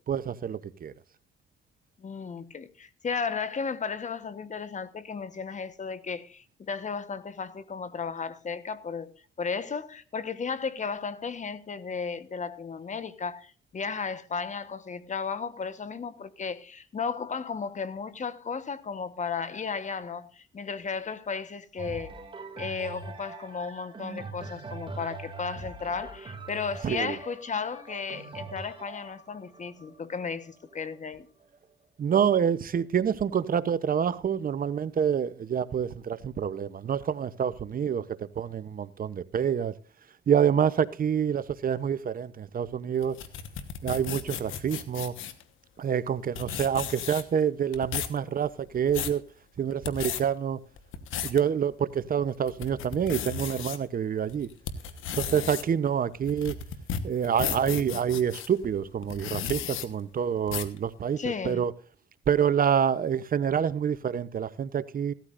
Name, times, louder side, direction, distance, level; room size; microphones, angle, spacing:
voice 1, 0.1-0.9 26.8-27.2 32.0-39.7 40.3-43.2 43.8-45.1 45.8-49.2 49.6-50.6 51.2-54.5 55.2-56.6 57.0-61.2 61.4-61.7 62.3-65.1, right 8 dB, 45° right, 0.8 m, -27 dB
voice 2, 2.0-22.1 22.6-31.3 61.2-61.7, left 5 dB, 40° left, 1.2 m, -34 dB
sound 1, 21.8-31.6 32.2-32.3, right 3 dB, 25° right, 2.5 m, -43 dB
sound 2, 43.0-45.4 46.1-46.2 46.3-47.4 47.7-48.2 48.6-49.2 49.7-50.2 50.8-51.4 51.9-52.0 52.5-53.8 54.3-58.5 59.0-59.9 60.5-60.8, left 8 dB, 85° left, 1.3 m, -34 dB
17.0 x 13.5 x 2.5 m
cardioid pair, 90°, 20 cm